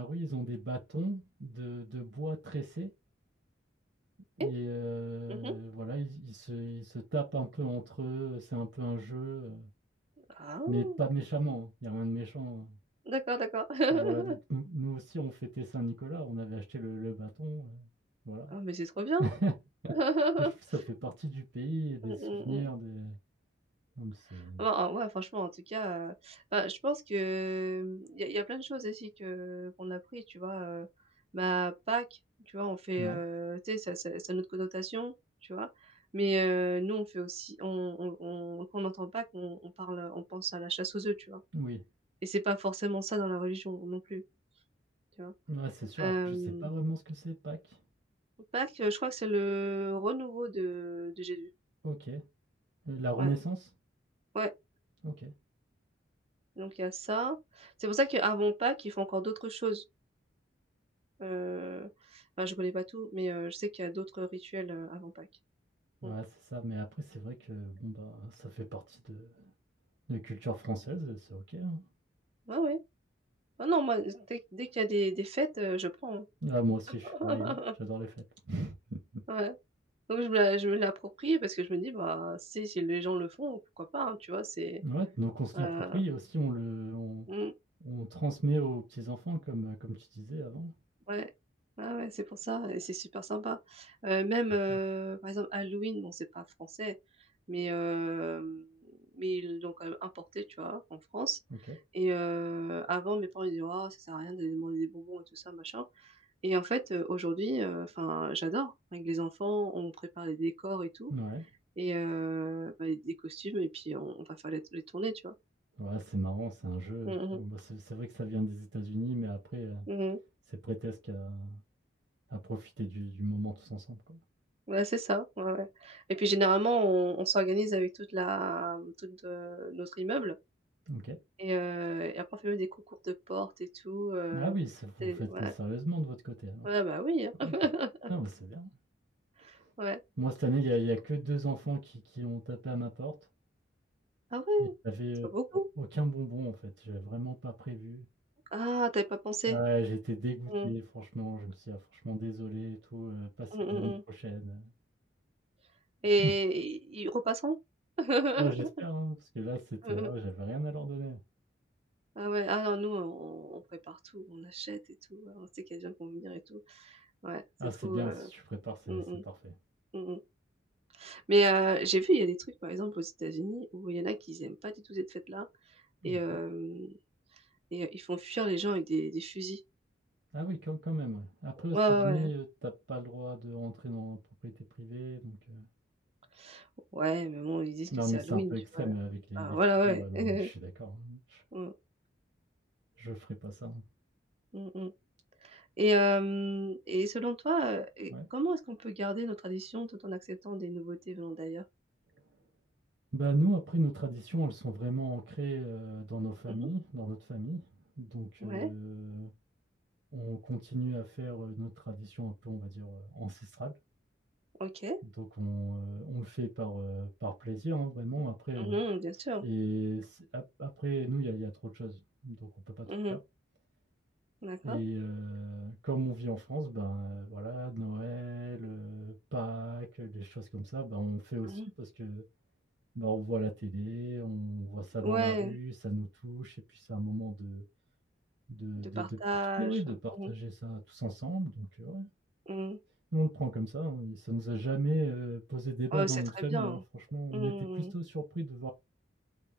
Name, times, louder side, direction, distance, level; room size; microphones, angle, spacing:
voice 1, 0.0-2.9 4.4-9.7 10.7-12.8 13.9-17.9 18.3-18.6 19.2-19.5 19.8-20.0 20.4-20.5 20.7-23.2 24.0-24.6 33.0-33.2 41.5-41.8 45.5-47.6 51.8-52.2 52.9-53.7 55.0-55.3 66.0-69.5 70.1-71.8 76.4-78.1 78.5-79.2 84.8-87.3 87.8-90.7 94.7-94.8 101.7-101.8 111.1-111.5 115.8-119.9 120.6-121.6 122.3-124.2 130.9-131.2 134.3-136.7 137.4-137.5 138.1-138.7 140.2-143.2 144.6-145.3 145.8-148.1 149.5-154.7 156.2-156.3 158.4-161.2 167.6-169.5 176.0-176.4 180.3-185.7 187.9-189.6 189.9-191.4 193.0-193.8 198.1-198.3 203.1-207.7 208.0-209.3 210.1-213.8 215.0-218.8 219.4-222.5 222.8-223.2 224.6-232.2 232.9-237.6 238.5-239.2 239.6-242.1 243.1-248.7, right 2 dB, 65° right, 0.8 m, -36 dB
voice 2, 10.3-10.9 13.1-14.4 18.5-19.3 19.9-20.5 22.0-22.6 24.6-30.9 31.3-32.1 32.5-35.1 35.5-35.7 36.1-41.4 42.2-44.2 45.2-45.3 46.0-46.7 48.5-51.5 53.2-53.3 54.3-54.5 56.6-59.8 61.2-65.3 66.0-66.1 72.5-72.8 73.6-76.3 77.2-77.7 79.3-79.6 80.1-84.8 85.5-86.0 87.3-87.5 91.1-91.3 91.8-96.4 96.8-96.9 97.5-98.7 99.1-101.4 101.9-106.1 106.4-111.1 111.8-115.3 117.0-117.4 119.9-120.2 124.7-130.4 131.4-132.7 133.0-134.5 135.0-135.5 136.6-138.1 139.4-140.0 144.3-144.7 145.3-145.7 148.5-149.6 150.5-150.7 153.5-154.0 156.0-157.6 158.0-158.7 159.8-160.1 162.2-164.8 165.1-167.4 167.8-168.3 168.9-169.2 169.9-170.2 171.0-172.4 172.6-175.5 176.0-176.9 177.7-179.6 181.7-182.3 186.4-186.6 186.9-188.9 189.4-190.5 191.5-191.7 194.5-194.9 195.5-201.6 206.5-206.7 208.4-208.7 214.6-215.0 218.6-219.5 222.9-223.2 224.4-224.8 231.4-231.7 235.0-235.6 238.8-239.7 240.1-240.3 242.5-242.8 245.9-246.8 247.3-247.9, right 2 dB, 35° right, 0.6 m, -33 dB
4.2 x 2.0 x 3.5 m
head